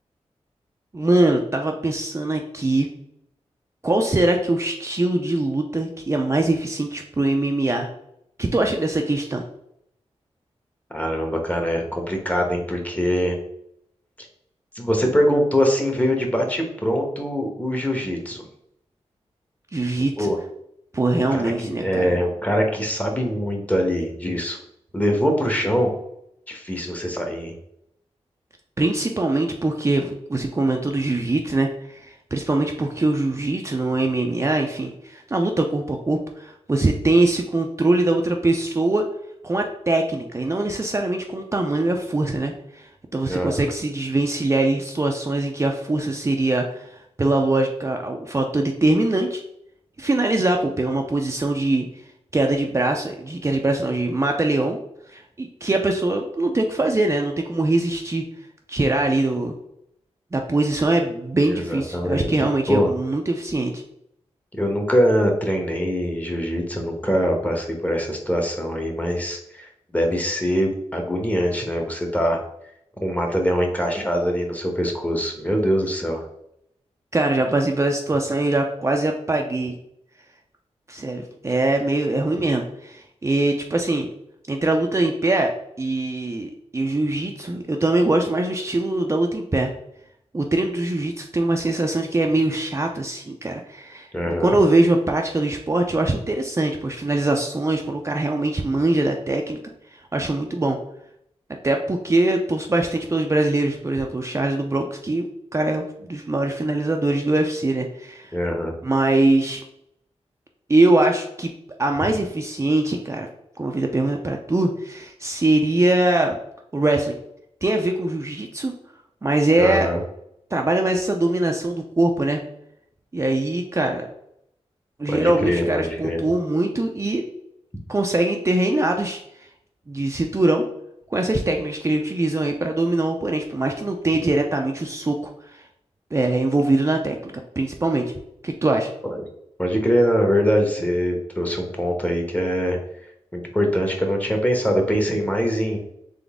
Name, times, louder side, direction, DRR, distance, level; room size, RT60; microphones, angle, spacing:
voice 1, 0.9-2.9 3.8-7.9 8.4-9.4 19.7-20.3 20.9-22.2 28.8-39.0 39.4-49.4 50.0-51.9 52.3-54.8 55.1-58.2 58.7-59.5 60.3-63.8 77.1-79.8 80.9-84.1 84.5-85.5 85.8-89.7 90.3-99.6 99.9-100.8 101.6-105.2 105.5-108.3 108.8-109.6 110.7-111.5 111.8-113.3 113.6-116.4 116.7-117.2 117.6-118.7 119.2-119.9 120.5-122.4 123.1-124.1 125.0-127.2 127.9-129.5 129.9-130.6 131.1-135.6 136.1-138.1 138.4-138.9, right 2 dB, 25° right, 2 dB, 0.5 m, -22 dB
voice 2, 10.9-13.4 14.7-18.4 20.2-20.4 21.1-24.6 24.9-25.9 26.5-27.5 43.3-43.7 61.4-62.9 64.6-72.4 73.0-76.2 94.1-94.5 108.3-108.7 119.6-120.0 125.1-126.2 139.0-139.2 139.6-142.8 143.3-145.8, equal, 10° left, 2 dB, 1.1 m, -23 dB
3.9 x 3.4 x 3.5 m, 0.77 s
cardioid pair, 65°, 11 cm